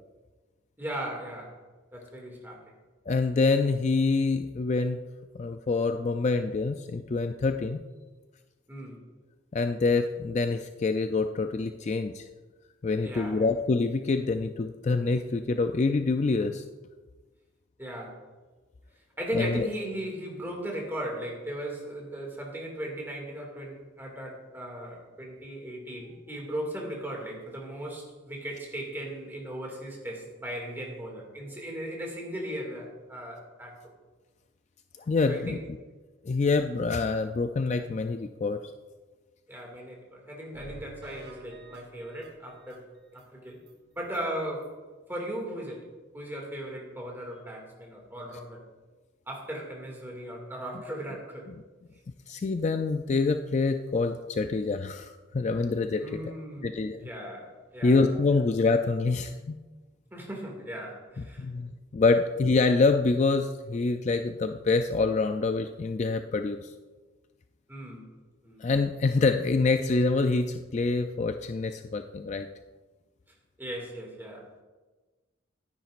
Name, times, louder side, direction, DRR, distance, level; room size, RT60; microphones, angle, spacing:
voice 1, 0.8-1.6 1.9-2.7 8.7-9.0 13.0-13.4 17.8-18.2 19.2-33.9 35.3-35.6 39.5-43.6 44.0-44.8 45.1-48.6 49.3-51.5 56.0-58.2 60.1-61.5 67.7-68.1 68.4-68.7 73.6-74.5, right 1 dB, 10° right, -1 dB, 2.1 m, -37 dB
voice 2, 3.1-5.0 5.4-7.8 9.5-12.2 12.8-16.6 19.3-19.7 35.1-35.6 36.2-38.6 52.3-56.0 56.6-57.0 57.8-59.6 61.2-66.7 68.6-72.5, left 3 dB, 35° left, 7 dB, 0.3 m, -26 dB
sound 1, 40.5-43.3 43.7-43.8 44.1-44.2 44.6-44.7, right 1 dB, 55° right, 1.2 m, -49 dB
12.0 x 10.0 x 2.5 m, 1.3 s
head